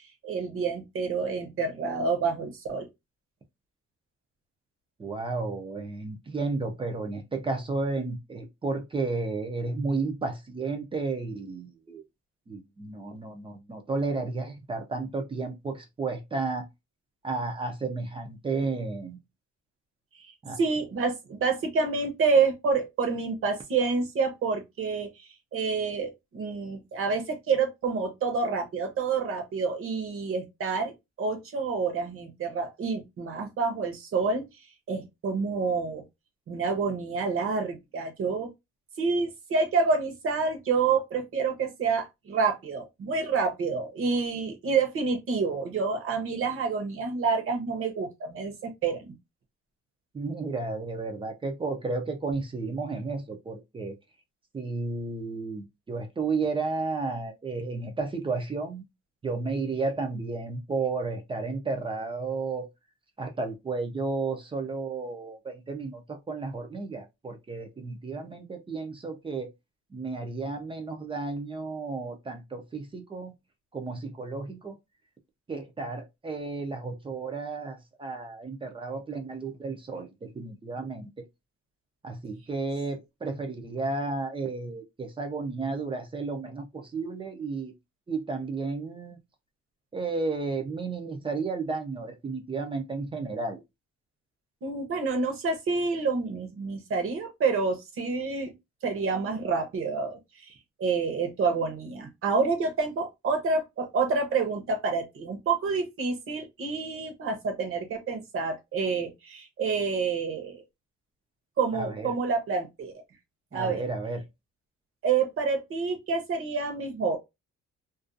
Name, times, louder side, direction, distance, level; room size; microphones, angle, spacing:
voice 1, 0.2-2.9 20.2-34.5 34.9-36.0 36.5-38.5 39.0-49.1 94.6-98.5 98.8-100.5 100.8-110.6 111.6-112.9 113.5-113.8 115.0-117.2, right 4 dB, 45° right, 0.8 m, -28 dB
voice 2, 5.0-12.0 12.5-16.7 17.2-19.2 20.4-20.6 50.1-54.0 54.5-58.8 59.2-62.7 63.2-69.5 69.9-73.3 73.7-74.8 75.5-81.3 82.0-87.7 88.1-89.2 89.9-93.6 111.7-112.1 113.5-114.2, right 3 dB, 20° right, 0.3 m, -32 dB
2.4 x 2.2 x 2.5 m
cardioid pair, 165°, 31 cm